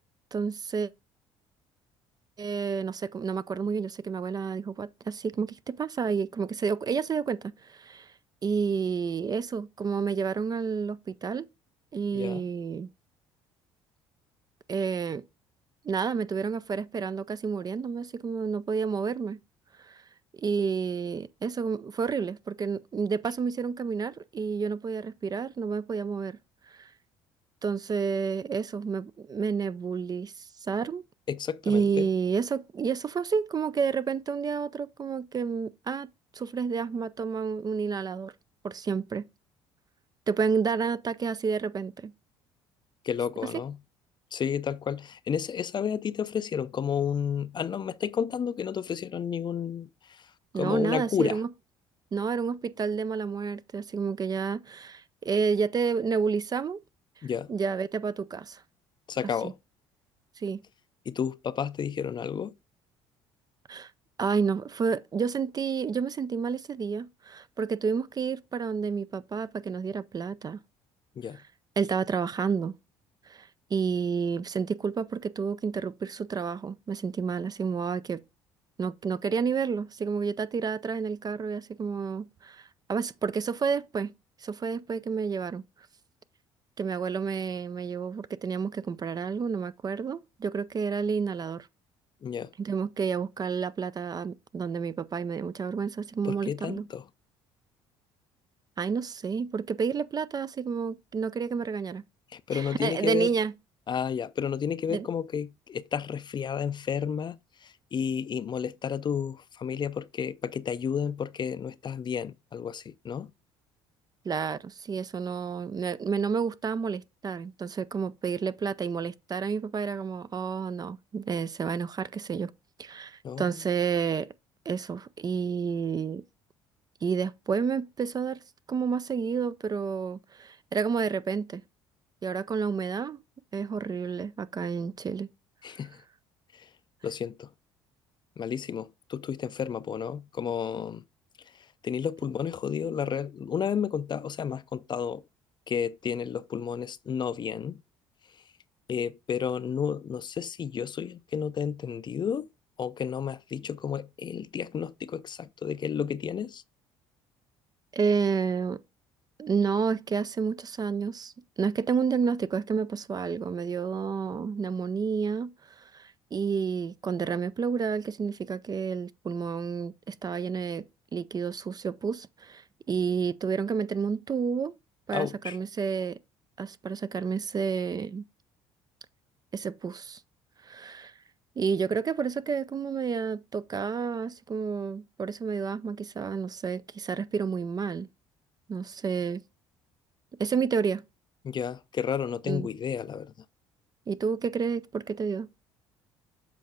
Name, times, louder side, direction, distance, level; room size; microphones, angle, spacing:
voice 1, 0.3-0.9 2.4-8.1 8.4-11.5 11.9-12.9 14.7-15.2 15.8-19.4 19.8-20.0 20.3-26.4 26.7-26.9 27.6-31.0 31.7-36.1 36.3-38.3 38.6-39.3 40.3-42.1 50.5-51.5 52.1-56.8 57.5-58.6 59.4-59.5 60.4-60.6 63.7-63.9 64.2-70.6 71.8-72.7 73.3-78.2 78.8-84.1 84.4-85.6 86.8-91.7 92.6-96.9 98.8-102.0 102.5-103.5 104.9-105.1 114.3-122.5 122.8-124.3 124.7-126.2 127.0-128.4 128.7-131.6 132.2-133.2 133.5-135.3 157.9-158.8 159.4-161.3 161.6-170.8 171.1-174.7 175.1-176.2 176.6-178.2 179.5-180.2 180.6-181.1 181.6-188.1 188.7-189.4 190.4-191.0 192.5-192.7 194.1-195.5, right 6 dB, 30° right, 0.4 m, -30 dB
voice 2, 12.1-12.4 31.3-32.1 43.0-43.8 44.3-51.4 57.2-57.5 59.1-59.6 61.1-62.5 71.2-71.4 92.2-92.5 96.2-97.1 102.3-103.3 103.9-113.3 123.2-123.6 135.6-136.0 136.5-136.7 137.0-137.5 138.4-141.0 141.5-145.2 145.7-147.8 148.9-152.5 152.8-156.6 175.1-175.6 191.4-193.3, left 7 dB, 35° left, 0.5 m, -32 dB
7.4 x 4.5 x 3.6 m
hypercardioid pair, 60°, 13 cm